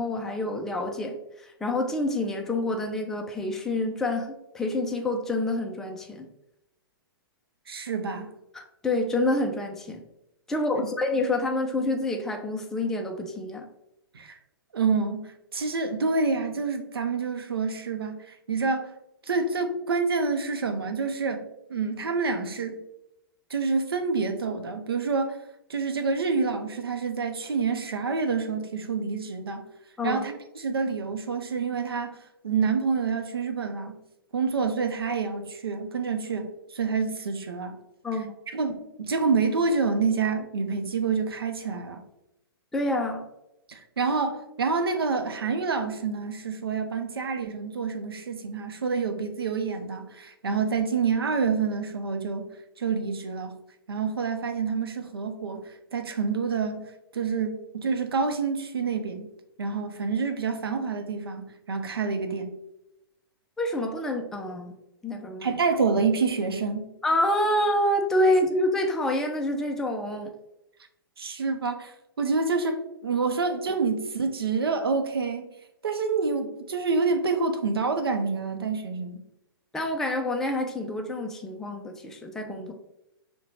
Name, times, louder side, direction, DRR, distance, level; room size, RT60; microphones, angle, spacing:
voice 1, 0.0-6.3 8.5-10.0 10.5-13.7 30.0-30.2 38.0-38.3 42.7-43.2 63.6-64.7 65.0-65.5 67.0-70.3 79.7-82.7, left 1 dB, 5° left, 2 dB, 0.3 m, -27 dB
voice 2, 7.7-8.3 14.1-14.4 14.7-15.2 15.5-18.9 19.2-21.4 21.7-22.8 23.5-25.4 25.7-29.6 30.0-32.2 32.4-34.0 34.3-37.8 38.5-42.0 43.7-52.5 52.8-53.6 53.9-56.8 57.1-59.3 59.6-62.5 65.4-66.9 71.2-75.5 75.8-79.2, right 4 dB, 80° right, 6 dB, 0.6 m, -27 dB
4.8 x 2.1 x 2.8 m, 0.87 s
figure-of-eight pair, 120°, 12 cm